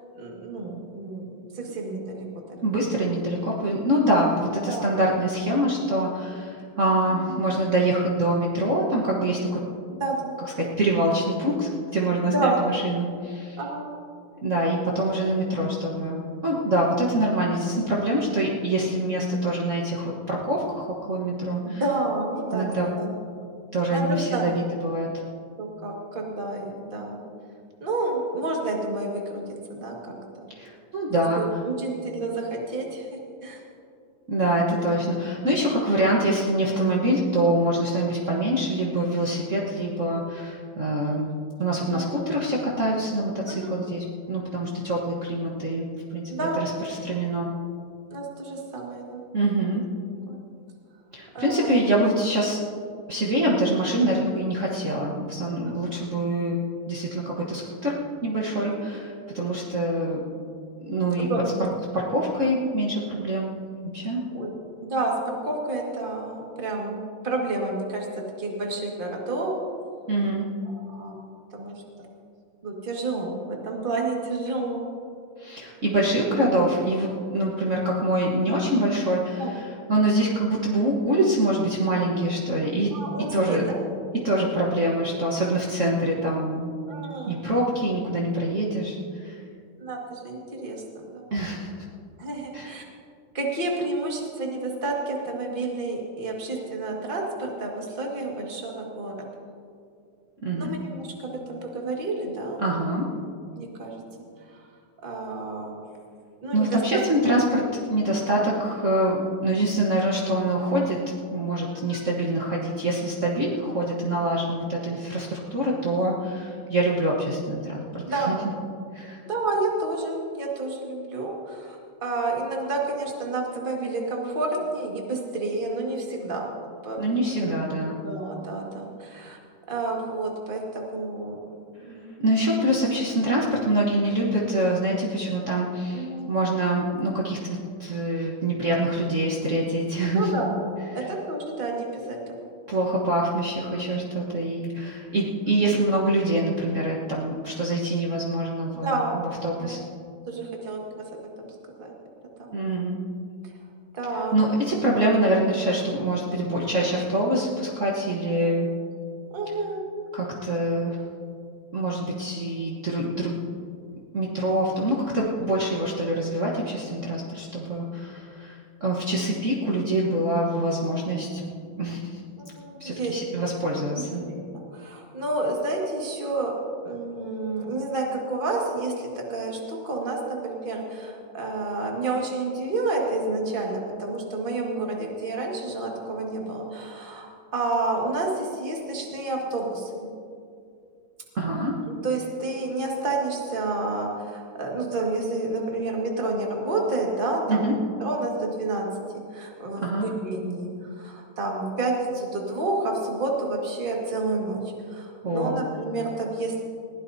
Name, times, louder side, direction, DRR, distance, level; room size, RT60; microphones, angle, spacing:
voice 1, 0.2-2.2 2.6-2.9 4.7-4.9 7.0-7.4 9.9-10.3 12.2-12.6 13.6-13.9 21.6-23.1 23.9-24.5 25.6-27.2 27.8-29.4 29.8-30.2 31.1-33.6 40.8-41.2 41.9-42.2 43.5-43.8 46.3-46.8 48.1-49.2 50.3-50.4 51.3-51.7 55.6-55.8 58.6-58.8 61.2-61.6 64.3-64.5 64.8-69.5 70.8-71.1 71.5-71.8 72.6-74.9 79.4-79.6 82.9-83.8 86.9-87.5 89.8-91.2 92.2-92.8 93.3-99.3 100.6-102.6 103.5-103.9 104.5-104.6 105.0-105.8 106.4-107.0 111.7-112.0 118.0-118.3 119.2-126.5 126.8-127.0 128.0-129.4 129.7-131.5 131.8-132.1 135.9-136.3 140.1-140.6 140.9-142.4 145.7-145.8 148.7-149.2 149.6-149.7 150.3-151.5 151.8-151.9 152.4-152.5 153.9-154.3 159.3-159.8 169.1-169.2 172.4-173.2 173.9-176.5 176.8-190.1 191.9-198.9 199.3-200.7 200.9-204.6 204.9-206.6, right 2 dB, 20° right, -1 dB, 1.4 m, -30 dB
voice 2, 2.6-9.6 10.6-13.6 14.4-21.8 22.5-22.9 23.7-25.1 30.6-31.4 34.3-41.3 41.6-46.2 46.5-47.5 49.3-49.8 51.1-52.6 53.1-57.9 58.2-60.2 60.8-61.3 61.9-63.5 63.9-64.2 70.1-70.5 75.4-82.9 83.3-83.7 84.2-86.7 87.3-89.4 91.3-91.7 92.5-92.7 100.4-100.8 102.6-103.1 106.5-107.6 107.9-118.4 118.9-119.2 127.0-128.0 132.2-140.3 140.9-141.1 142.7-149.8 152.5-153.0 154.3-158.7 160.1-161.0 161.7-163.4 164.1-171.4 171.8-172.2 172.8-174.2 191.4-191.7 197.5-197.7 199.8-200.0 205.2-205.6, right 1 dB, 75° right, -4 dB, 0.6 m, -25 dB
21.0 x 16.0 x 2.8 m, 2.4 s
omnidirectional pair, 3.5 m